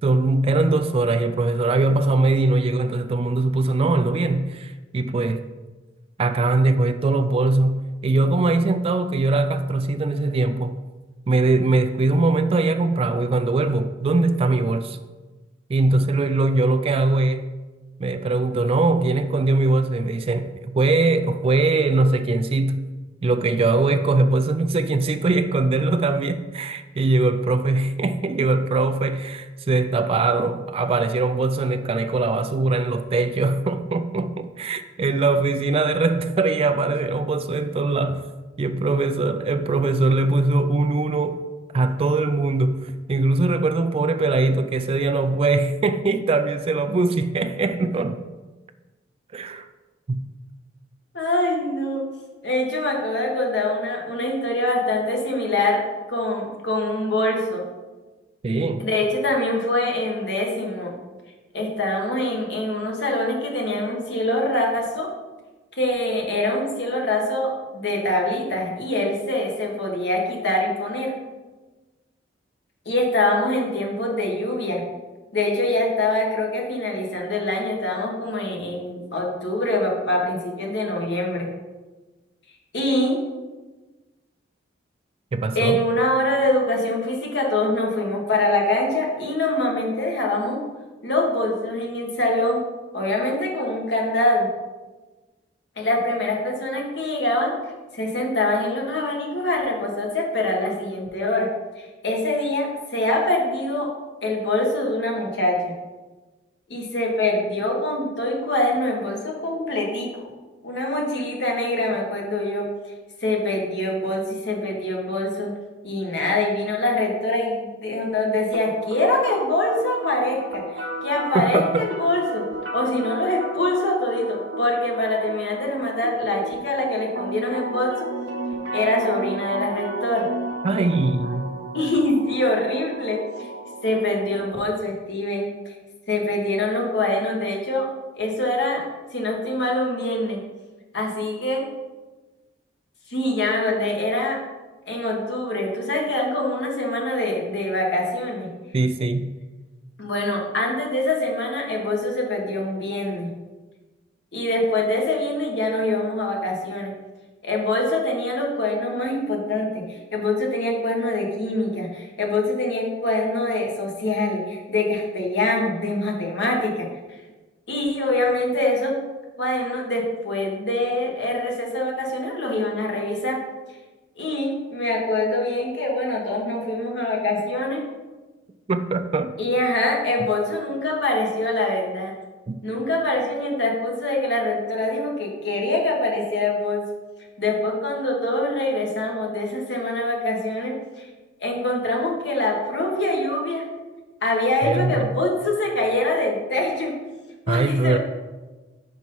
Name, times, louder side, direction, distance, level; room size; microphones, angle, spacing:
voice 1, 0.0-5.5 6.2-10.8 11.3-15.0 15.7-17.5 18.0-22.9 23.2-38.2 38.6-41.4 41.7-48.2 49.3-49.7 50.1-50.2 58.4-58.9 85.3-85.8 121.3-121.8 130.6-131.5 148.7-149.3 178.7-179.3 182.5-182.6 194.6-195.2 197.5-198.0, right 3 dB, 30° right, 0.3 m, -21 dB
voice 2, 51.1-52.0 52.4-55.8 56.1-57.6 58.8-60.9 61.5-65.1 65.8-71.1 72.8-74.8 75.3-81.5 82.7-83.2 85.5-90.6 91.0-92.6 92.9-94.5 95.8-97.5 97.9-101.5 101.8-103.9 104.2-105.7 106.7-110.1 110.6-112.6 113.2-115.5 115.8-122.4 122.7-128.1 128.7-130.2 131.7-133.5 133.8-135.7 136.1-137.8 138.2-138.8 139.1-140.4 140.9-141.6 143.1-144.4 144.9-148.5 150.0-153.3 154.3-156.9 157.4-166.9 167.7-168.9 169.4-173.4 174.2-177.8 179.4-182.1 182.6-186.8 187.4-191.1 191.4-193.6 194.2-196.9 197.5-198.0, left 1 dB, 65° left, 1.4 m, -24 dB
sound 1, 118.5-134.5, right 2 dB, 70° right, 1.1 m, -33 dB
5.5 x 4.6 x 5.4 m
head